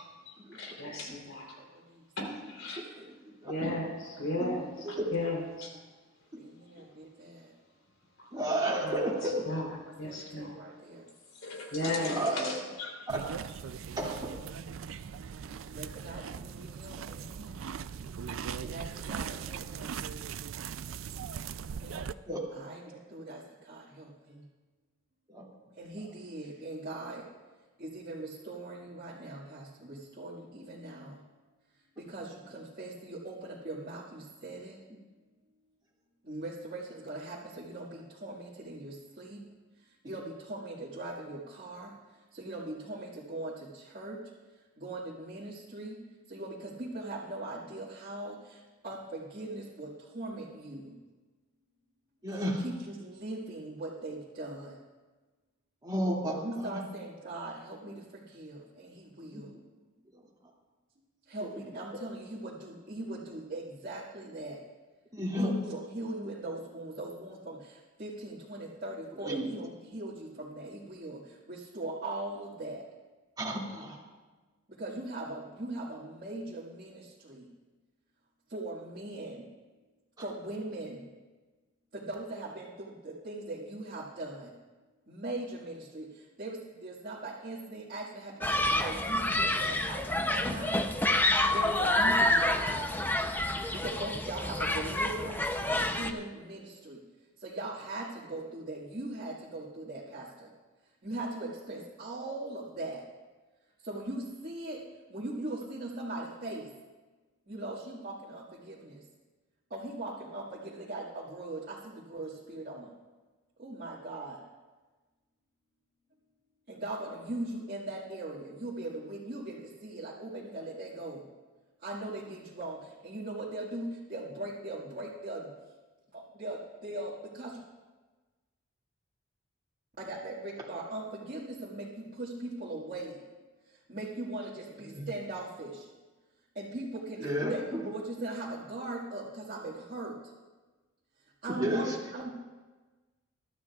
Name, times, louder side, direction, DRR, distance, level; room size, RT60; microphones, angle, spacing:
voice 1, 0.2-1.6 2.2-2.8 3.4-5.8 6.7-6.8 8.2-8.3 8.8-10.6 11.3-13.1 13.7-14.0, left 2 dB, 90° left, -1 dB, 3.5 m, -36 dB
voice 2, 1.6-2.0 4.1-4.3 6.4-7.5 9.0-9.1 9.3-9.4 10.0-11.1 15.5-17.7 18.6-20.1 21.8-22.1 22.5-24.4 25.8-27.2 27.8-31.2 32.0-34.8 36.2-39.4 39.8-41.9 42.2-44.2 44.8-46.0 46.3-51.0 52.3-54.8 56.3-59.5 61.3-64.6 65.4-72.8 74.7-77.5 78.5-79.5 80.2-81.0 81.9-84.5 85.1-90.7 91.3-93.0 93.7-97.0 97.4-100.5 101.0-103.0 103.8-106.7 107.5-109.1 109.7-112.9 113.6-114.4 116.7-121.2 121.8-125.5 126.1-127.6 130.0-133.2 133.7-135.9 136.5-140.2 141.4-141.8 142.1-142.3, right 2 dB, 45° right, -8 dB, 1.8 m, -40 dB
voice 3, 8.3-9.4 11.8-12.5 14.0-14.3 22.3-22.4 25.3-25.4 52.2-52.6 55.8-56.8 59.3-59.6 60.1-60.2 61.5-61.6 65.1-65.5 69.2-69.5 73.4-74.0 134.8-135.1 137.2-137.8 141.5-142.0, right 1 dB, 20° right, -3 dB, 2.4 m, -32 dB
sound 1, 13.1-22.1, right 7 dB, 80° right, 0.4 m, -40 dB
Human group actions, 88.4-96.1, left 1 dB, 10° left, 0.6 m, -28 dB
22.5 x 12.5 x 2.4 m, 1.3 s
head